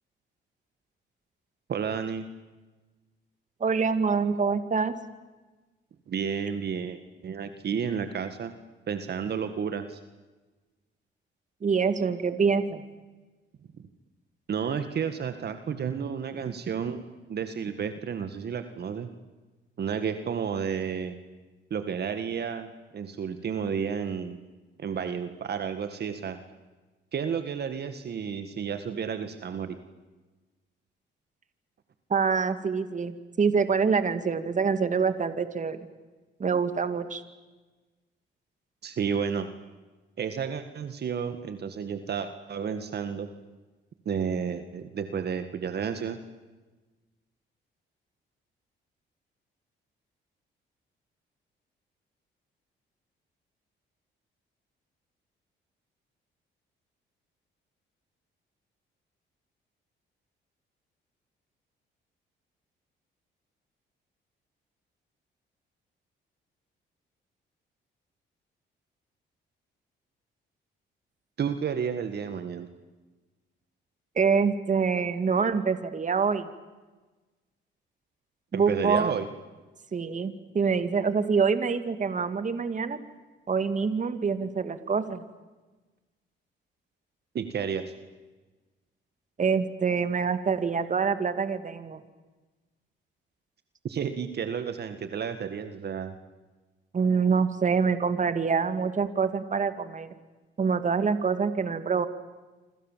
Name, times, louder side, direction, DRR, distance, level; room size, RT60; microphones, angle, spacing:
voice 1, 1.7-2.3 6.1-8.5 8.9-10.0 14.5-17.0 17.3-19.1 19.8-21.2 21.7-22.7 22.9-24.4 24.8-26.4 27.1-29.8 38.8-39.5 40.2-43.3 44.1-46.2 71.4-72.7 78.5-79.3 87.3-87.9 93.8-96.1, right 7 dB, 55° right, 9 dB, 2.0 m, -31 dB
voice 2, 3.6-4.9 11.6-12.8 32.1-35.9 36.4-37.2 74.2-76.5 78.5-79.1 79.9-83.0 83.5-85.2 89.4-92.0 96.9-100.1 100.6-102.1, right 5 dB, 40° right, 11 dB, 2.3 m, -26 dB
27.5 x 26.5 x 7.6 m, 1.2 s
cardioid pair, 90°, 20 cm